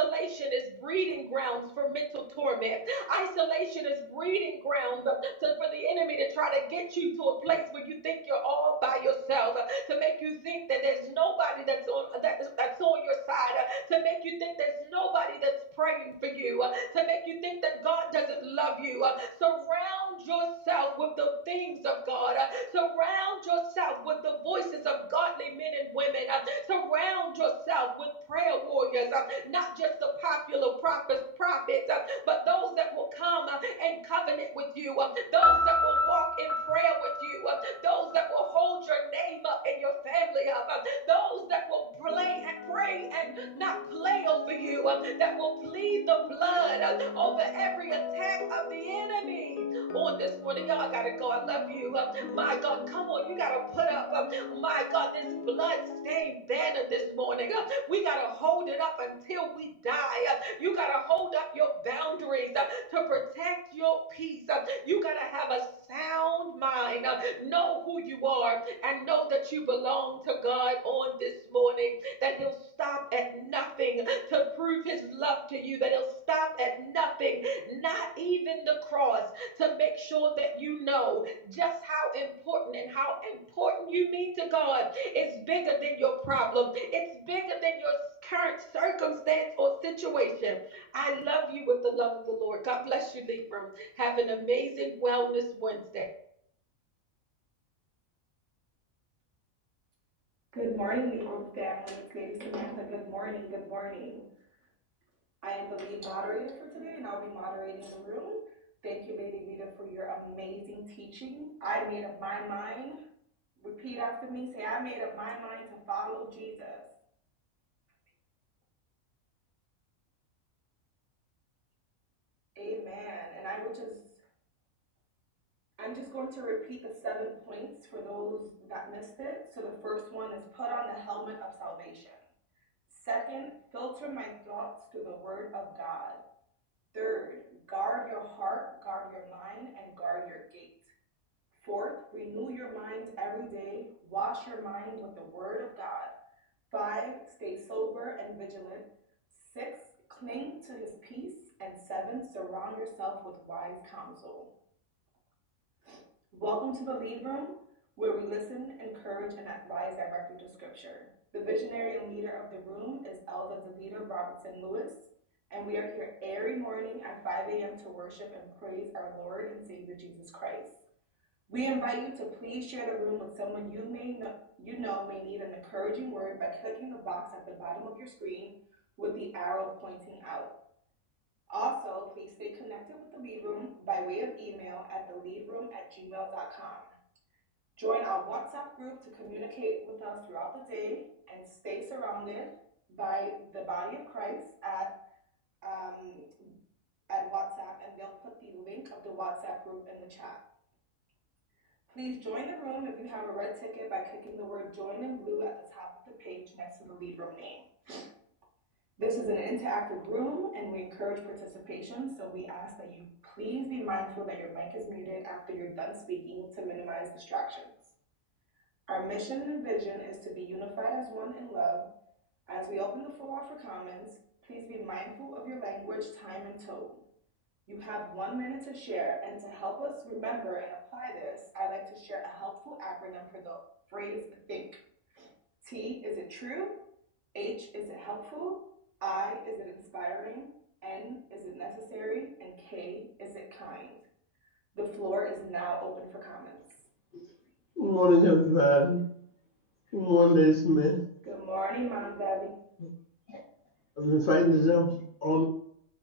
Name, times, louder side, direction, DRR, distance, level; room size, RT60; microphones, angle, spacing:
voice 1, 0.0-15.5 15.8-55.8 56.0-87.9 88.2-96.1, right 4 dB, 85° right, 2 dB, 0.4 m, -30 dB
Piano, 35.4-38.2, left 2 dB, ahead, 0.6 m, -27 dB
sound 1, 42.1-56.2, left 5 dB, 75° left, 1.0 m, -39 dB
voice 2, 100.5-104.3 105.4-108.5 108.8-113.0 113.6-116.8 122.6-124.0 125.8-132.2 133.0-136.3 136.9-140.7 141.6-146.2 146.7-148.8 149.5-149.8 150.1-151.3 151.6-154.5 155.8-156.0 156.3-157.6 158.0-161.1 161.3-164.9 165.5-170.6 171.5-178.5 179.0-180.6 181.5-186.9 187.8-192.5 192.9-195.0 195.6-196.5 197.1-200.4 201.9-205.9 206.2-207.6 207.9-208.1 209.0-217.7 218.9-221.9 222.5-224.1 224.4-227.0 227.7-233.6 233.9-234.8 235.1-235.3 235.6-236.8 237.3-238.6 239.0-240.5 240.8-244.0 244.7-246.6 251.2-252.5, right 2 dB, 60° right, -1 dB, 1.4 m, -37 dB
voice 3, 247.8-249.0 249.9-251.0 254.0-255.4, left 1 dB, 50° left, -1 dB, 0.7 m, -23 dB
4.0 x 2.7 x 3.5 m, 0.63 s
omnidirectional pair, 1.5 m